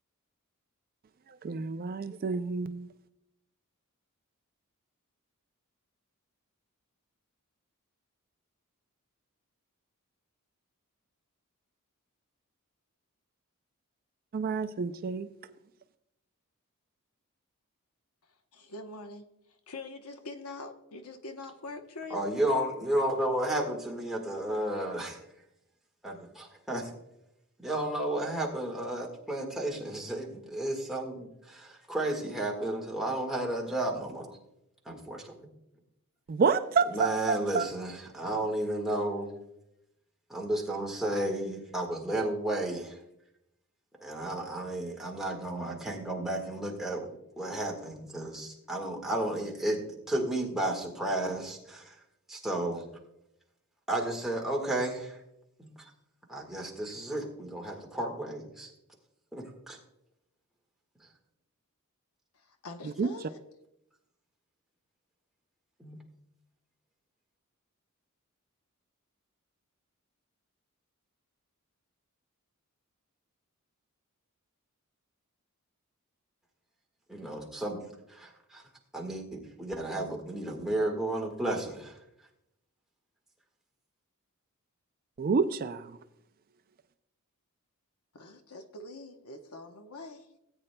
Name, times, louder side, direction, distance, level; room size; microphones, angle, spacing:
voice 1, 1.4-2.9 14.3-15.3 36.3-37.7 63.0-63.1 85.2-86.0, right 5 dB, 40° right, 0.4 m, -28 dB
voice 2, 18.5-19.3 19.7-22.2 62.3-63.4 88.1-90.3, left 2 dB, 75° left, 0.9 m, -44 dB
voice 3, 22.1-25.2 26.0-26.9 27.6-34.4 34.8-35.5 36.9-39.3 40.3-43.0 44.0-51.9 52.3-52.9 53.9-55.2 55.8-55.9 56.3-58.7 59.3-59.8 65.8-65.9 77.1-77.8 78.1-78.6 78.9-82.0, right 1 dB, ahead, 1.6 m, -33 dB
17.5 x 8.9 x 2.2 m
head